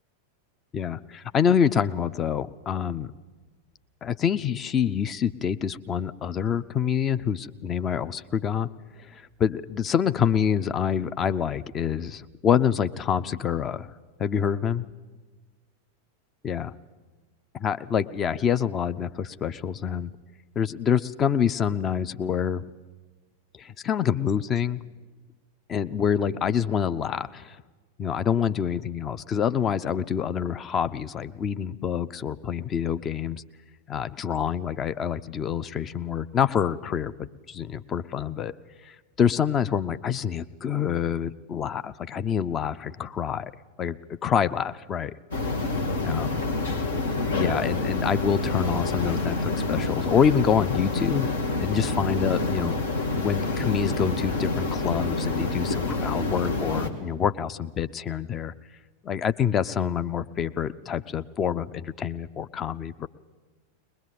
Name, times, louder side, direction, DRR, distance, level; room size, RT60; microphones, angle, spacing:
voice 1, 0.7-3.1 4.0-8.7 9.0-13.9 14.2-14.8 16.4-16.7 17.5-20.1 20.6-22.6 23.5-24.8 25.7-27.6 28.0-33.4 33.9-38.5 38.8-43.5 43.8-44.0 44.2-45.1 46.0-46.4 47.3-51.3 51.6-58.5 59.0-63.1, left 8 dB, 25° left, 13 dB, 0.7 m, -26 dB
sound 1, 45.3-56.9, left 2 dB, 70° left, 2.2 m, -27 dB
21.5 x 21.0 x 8.7 m, 1.3 s
figure-of-eight pair, 90°, 0 cm